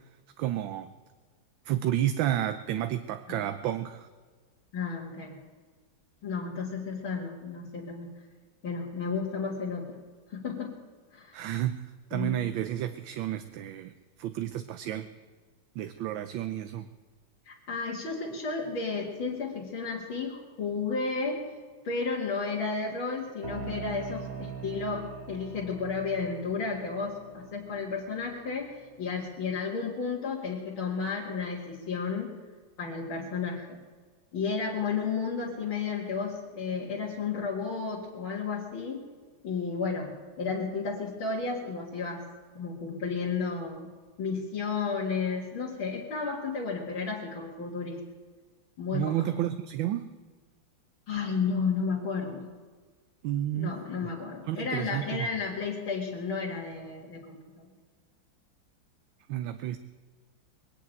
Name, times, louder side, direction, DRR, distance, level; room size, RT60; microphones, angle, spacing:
voice 1, 0.4-0.9 1.6-4.1 11.3-13.9 14.2-15.1 15.7-16.9 48.9-50.1 53.2-53.8 54.5-55.3 59.3-59.8, right 12 dB, 80° right, 9 dB, 1.5 m, -31 dB
voice 2, 4.7-5.4 6.2-8.1 8.6-10.0 10.3-10.8 11.1-11.4 12.1-12.4 17.5-21.5 21.8-32.3 32.8-33.8 34.3-39.0 39.4-42.2 42.5-43.9 44.2-48.0 48.8-49.3 51.1-52.5 53.5-57.7, left 5 dB, 85° left, -6 dB, 2.9 m, -32 dB
sound 1, 23.4-29.0, right 5 dB, 35° right, 1.5 m, -42 dB
21.5 x 7.2 x 9.2 m, 1.4 s
omnidirectional pair, 2.1 m